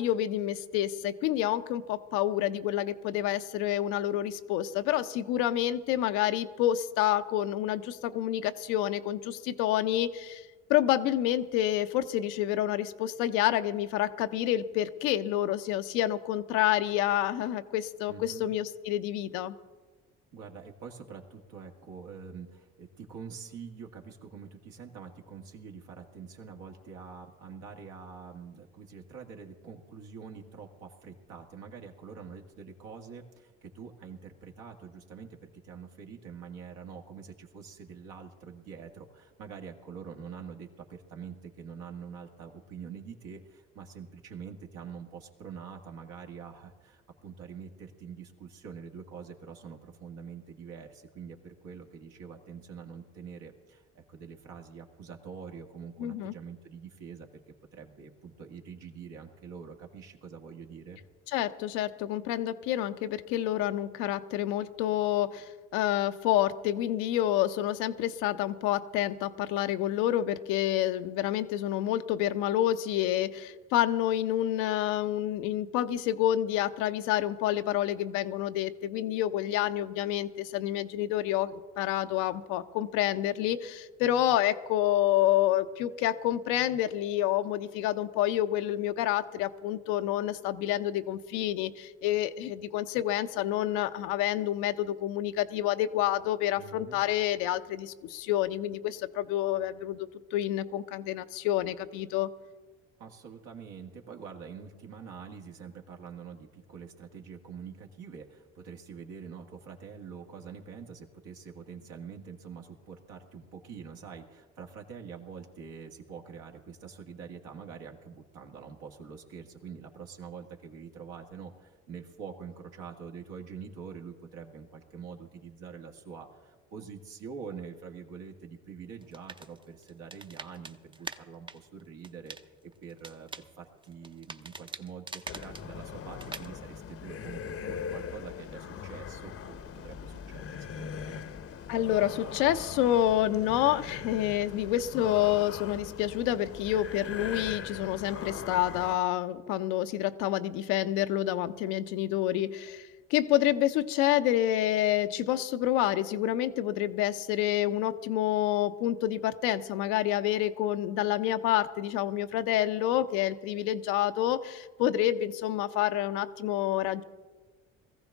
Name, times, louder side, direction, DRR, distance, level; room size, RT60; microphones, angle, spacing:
voice 1, 0.0-10.4 10.7-19.5 56.0-56.3 61.3-102.3 141.7-167.0, left 13 dB, 80° left, 10 dB, 0.7 m, -28 dB
voice 2, 18.1-18.5 20.3-61.0 96.5-97.0 103.0-133.3 133.6-139.6 139.8-141.2, right 6 dB, 75° right, 1 dB, 1.9 m, -45 dB
sound 1, 129.0-131.2 131.5-132.4 132.7-135.6 136.2-136.5, right 3 dB, 15° right, 0.6 m, -43 dB
sound 2, 135.3-149.0, left 7 dB, 50° left, 0.8 m, -40 dB
21.0 x 14.5 x 3.6 m, 1.4 s
hypercardioid pair, 65°, 30 cm